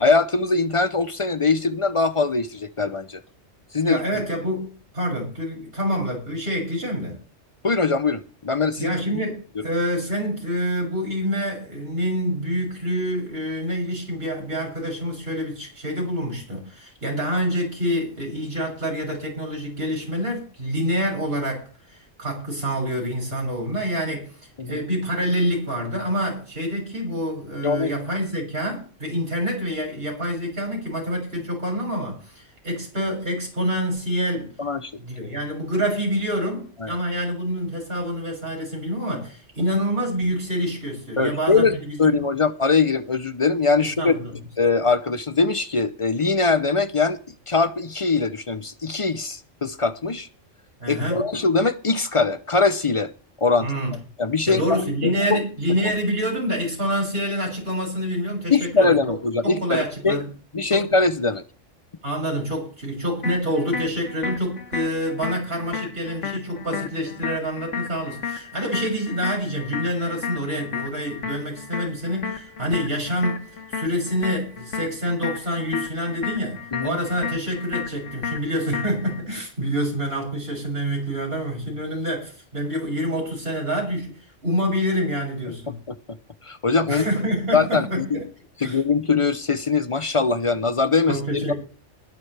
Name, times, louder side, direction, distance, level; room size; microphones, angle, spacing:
voice 1, 0.0-3.2 3.7-4.0 7.6-8.9 24.6-24.8 27.6-27.9 34.6-34.9 36.8-36.9 41.2-44.2 44.6-47.2 47.5-50.3 50.9-53.1 53.4-53.7 54.2-55.4 55.7-55.9 58.5-60.2 60.5-61.4 76.7-77.0 85.9-86.0 86.4-87.0 87.5-88.2 88.6-91.5, left 4 dB, 35° left, 0.5 m, -22 dB
voice 2, 3.9-7.2 8.8-34.5 35.0-42.1 43.8-44.3 50.8-51.2 53.6-54.0 54.5-59.2 59.4-60.3 60.7-60.8 62.0-85.8 86.9-88.2 88.6-88.8 91.1-91.6, equal, 55° right, 7.4 m, -27 dB
sound 1, 63.2-79.2, left 6 dB, 75° left, 1.6 m, -33 dB
20.5 x 11.0 x 3.3 m
omnidirectional pair, 1.3 m